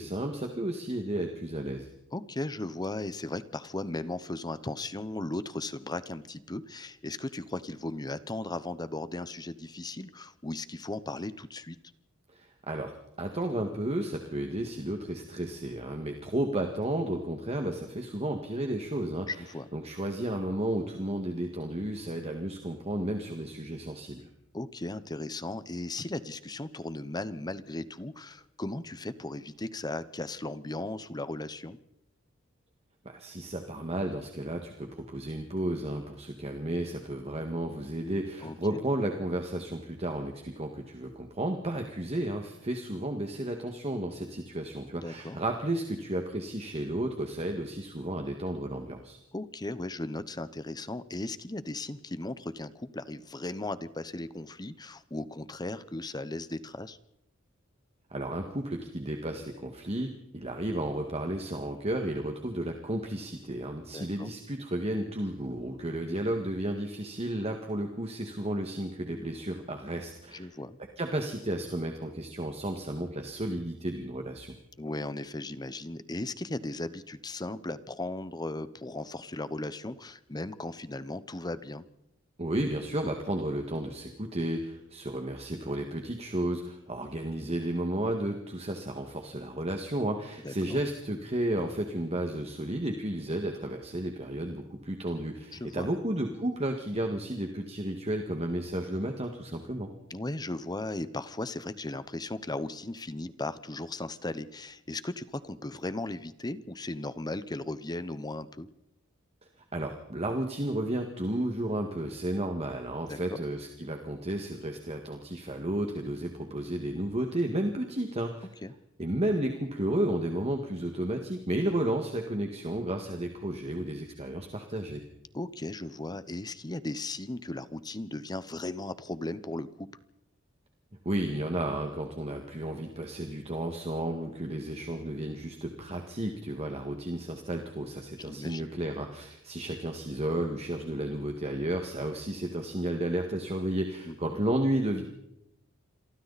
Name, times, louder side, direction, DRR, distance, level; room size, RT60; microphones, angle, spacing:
voice 1, 0.0-1.9 12.3-12.9 13.2-19.3 19.7-24.3 33.1-49.2 58.1-70.5 71.0-74.6 82.4-99.9 109.7-118.5 119.0-125.0 131.1-145.0, right 1 dB, 30° right, 4 dB, 1.8 m, -33 dB
voice 2, 2.1-11.8 19.3-19.7 24.5-31.8 38.4-38.8 45.0-45.4 49.3-57.0 63.9-64.3 70.3-70.8 74.8-81.8 90.4-90.8 95.5-95.9 100.1-108.7 113.1-113.4 118.6-118.7 125.3-129.9 138.2-138.7 144.1-144.4, left 2 dB, 20° left, 14 dB, 0.9 m, -37 dB
28.0 x 23.5 x 4.2 m, 0.83 s
head